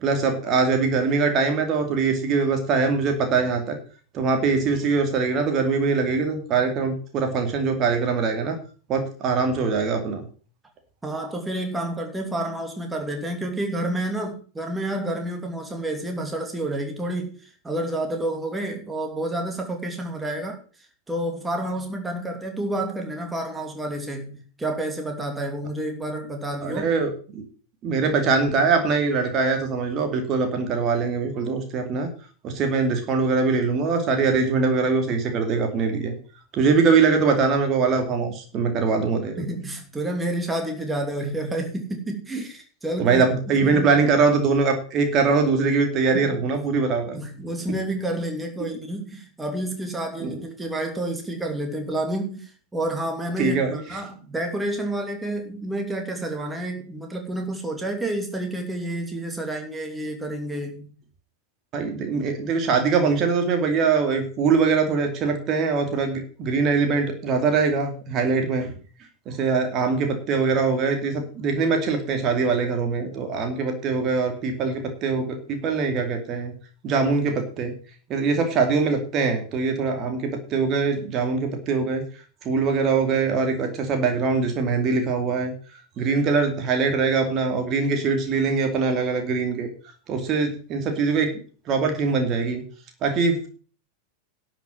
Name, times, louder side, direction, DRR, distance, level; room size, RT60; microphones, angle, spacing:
voice 1, 0.0-3.8 4.1-8.6 8.9-10.3 26.6-27.4 27.8-32.1 32.4-36.2 36.5-39.4 43.0-47.1 50.2-50.4 53.4-53.8 61.7-68.7 69.3-76.5 76.8-77.7 78.1-82.1 82.4-85.5 86.0-89.7 90.1-91.3 91.7-92.6 93.0-93.5, right 4 dB, 35° right, 5 dB, 2.6 m, -22 dB
voice 2, 11.0-20.6 21.1-26.9 39.4-43.3 43.6-44.0 46.1-46.4 47.1-60.9, right 1 dB, 10° right, 3 dB, 2.6 m, -29 dB
12.0 x 6.0 x 7.5 m, 0.39 s
figure-of-eight pair, 90°, 0 cm